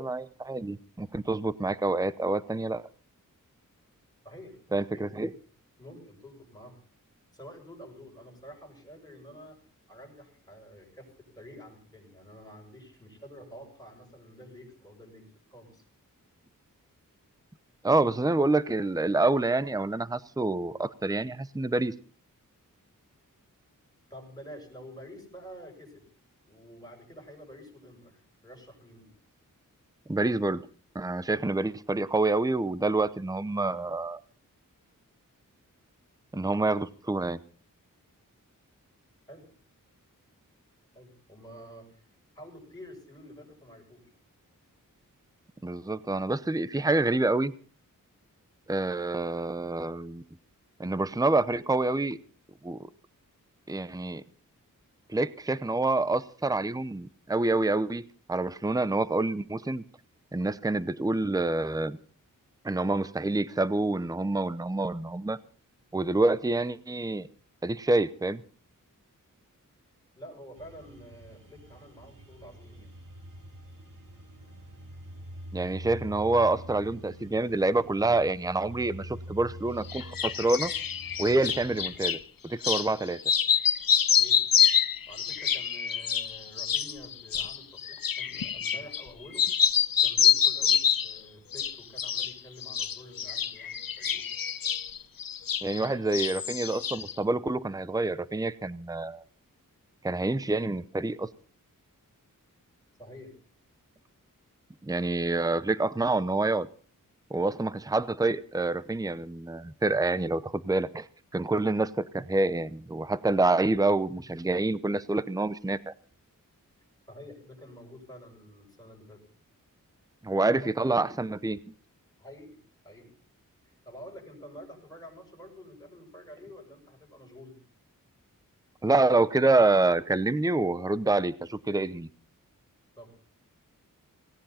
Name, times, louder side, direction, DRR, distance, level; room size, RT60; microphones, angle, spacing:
voice 1, 0.0-2.8 4.7-5.3 17.8-21.9 30.1-30.7 30.9-34.2 36.3-37.4 45.6-47.5 48.7-50.2 50.8-52.2 52.6-52.8 53.7-54.2 55.1-58.0 58.3-59.8 60.3-62.0 62.6-65.4 65.9-67.3 67.6-68.4 75.5-80.7 81.2-82.2 82.4-83.2 95.6-99.2 100.0-101.3 104.8-106.7 107.3-111.1 111.3-115.9 120.2-121.6 128.8-132.1, right 2 dB, 10° right, 16 dB, 0.7 m, -27 dB
voice 2, 4.2-4.6 4.9-5.3 5.8-6.8 7.3-9.6 9.9-15.8 24.1-26.1 26.4-29.1 39.3-39.5 40.9-42.0 42.4-44.0 70.1-72.9 84.1-84.4 85.1-89.5 90.0-94.4 103.0-103.4 117.1-119.2 120.5-120.6 122.2-122.6 122.8-123.1 123.6-127.5 132.9-133.1, equal, 10° left, 0 dB, 7.7 m, -48 dB
sound 1, 70.6-82.0, equal, 75° right, 5.3 m, -45 dB
sound 2, 79.9-82.2 82.6-82.9 83.2-89.1 89.3-91.2 91.5-92.3 92.6-95.9 96.1-97.2, left 8 dB, 85° left, 0.9 m, -26 dB
18.0 x 18.0 x 4.3 m, 0.39 s
wide cardioid pair, 95°, 34 cm